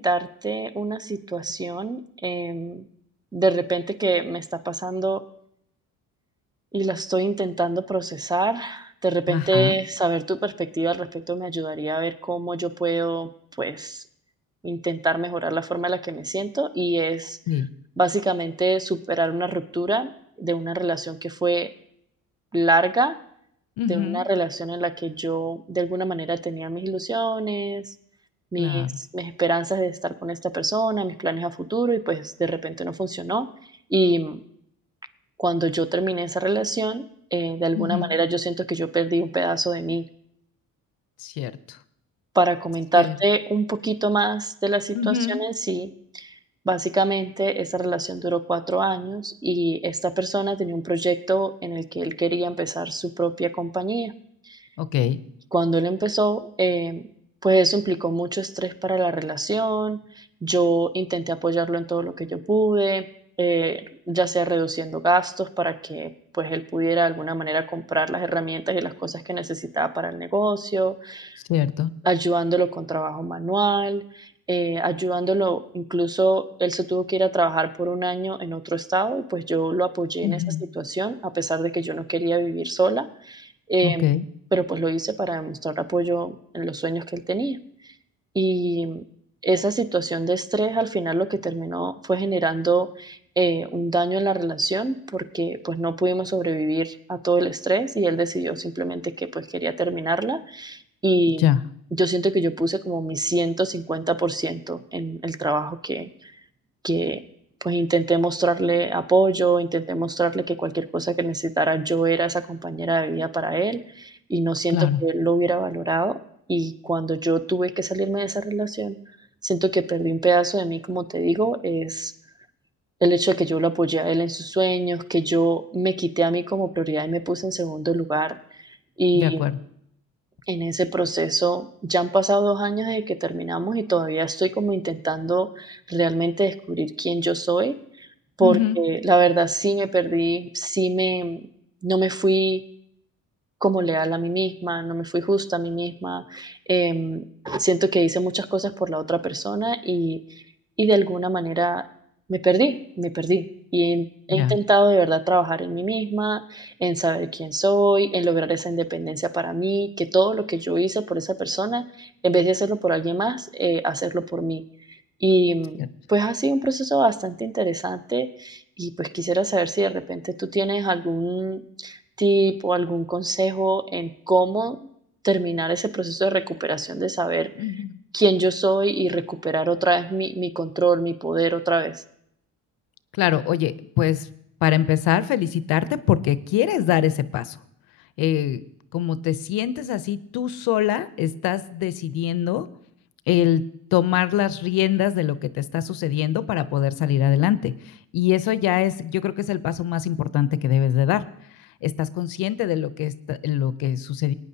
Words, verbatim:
Darte una situación, em, de repente que me está pasando y la estoy intentando procesar. De Ajá, repente, saber tu perspectiva al respecto me ayudaría a ver cómo yo puedo, pues, intentar mejorar la forma en la que me siento. Y es sí, básicamente superar una ruptura de una relación que fue larga, de una ujú, relación en la que yo de alguna manera tenía mis ilusiones, claro, mis, mis esperanzas de estar con esta persona, mis planes a futuro y pues de repente no funcionó. Y cuando yo terminé esa relación, eh, de alguna ujú, manera yo siento que yo perdí un pedazo de mí. cierto, Para cierto, comentarte un poquito más de la situación ujú, en sí, básicamente esa relación duró cuatro años y esta persona tenía un proyecto en el que él quería empezar su propia compañía. okey, Cuando él empezó, eh, pues eso implicó mucho estrés para la relación. Yo intenté apoyarlo en todo lo que yo pude, eh, ya sea reduciendo gastos para que pues él pudiera de alguna manera comprar las herramientas y las cosas que necesitaba para el negocio, cierto, ayudándolo con trabajo manual, eh, ayudándolo, incluso él se tuvo que ir a trabajar por un año en otro estado y pues yo lo apoyé en esa ujú, situación, a pesar de que yo no quería vivir sola, em, okey, pero pues lo hice para demostrar apoyo en los sueños que él tenía. Y esa situación de estrés al final lo que terminó fue generando eh, un daño en la relación porque pues no pudimos sobrevivir a todo el estrés y él decidió simplemente que pues quería terminarla y ya, yo siento que yo puse como mi ciento cincuenta por ciento en el trabajo que que, pues, intenté mostrarle apoyo, intenté mostrarle que cualquier cosa que necesitara, yo era esa compañera de vida para él, y no siento claro, que él lo hubiera valorado. Y cuando yo tuve que salirme de esa relación, siento que perdí un pedazo de mí, como te digo, es el hecho de que yo lo apoyé a él en sus sueños, que yo me quité a mí como prioridad y me puse en segundo lugar. de Y acuerdo, en ese proceso ya han pasado dos años desde que terminamos y todavía estoy como intentando realmente descubrir quién yo soy, ujú, porque la verdad sí me perdí, sí me no me fui como leal a mí misma, no me fui justa a mí misma, em, siento que hice muchas cosas por la otra persona y y de alguna manera me perdí, me perdí. Y he ya, intentado de verdad trabajar en mí misma, en saber quién soy, en lograr esa independencia para mí, que todo lo que yo hice por esa persona, en vez de hacerlo por alguien más, eh, hacerlo por mí. Y mm, cierto. pues ha sido un proceso bastante interesante y pues quisiera saber si de repente tú tienes algún tip o algún consejo en cómo terminar ese proceso de recuperación de saber Ujú. quién yo soy y recuperar otra vez mi, mi control, mi poder otra vez. Claro, oye, pues para empezar, felicitarte porque quieres dar ese paso. Eh, como te sientes así, tú sola estás decidiendo el tomar las riendas de lo que te está sucediendo para poder salir adelante. Y eso ya es, yo creo que es el paso más importante que debes de dar. Estás consciente de lo que, está- lo que sucedió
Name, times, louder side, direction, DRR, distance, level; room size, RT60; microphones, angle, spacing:
voice 1, 0.0-2.9 3.3-5.2 6.7-13.3 13.6-14.0 14.6-17.4 18.0-20.1 20.4-21.7 22.5-23.2 23.9-27.9 28.5-33.5 33.9-34.4 35.4-37.0 37.3-40.0 42.3-46.4 46.7-54.1 54.5-54.6 55.5-57.0 57.4-63.1 63.4-71.4 72.0-80.4 80.7-84.0 84.5-87.6 88.3-89.0 89.4-101.4 101.9-106.3 106.8-107.2 107.6-116.2 116.5-119.0 119.4-122.1 123.0-129.4 130.5-138.1 138.4-141.4 141.8-142.6 143.6-150.4 150.8-151.8 152.3-153.4 153.7-164.6 164.9-165.8 166.1-174.8 175.2-177.7 178.1-182.0, right 2 dB, 10° right, 12 dB, 0.5 m, -24 dB
voice 2, 9.3-9.8 17.5-17.7 23.8-24.2 28.6-28.9 37.7-38.1 41.2-41.5 42.9-43.1 44.9-45.4 54.8-55.2 71.5-71.9 80.2-80.6 83.8-84.2 101.4-101.6 114.7-115.0 129.1-129.5 138.4-138.8 154.3-154.5 177.6-178.0 183.2-184.3 184.6-187.6 188.2-188.6 188.9-192.7 193.3-193.6 193.9-197.7 198.1-201.2 201.8-204.3, left 12 dB, 85° left, 16 dB, 0.6 m, -23 dB
20.0 x 9.4 x 2.7 m, 0.70 s
cardioid pair, 110°, 35 cm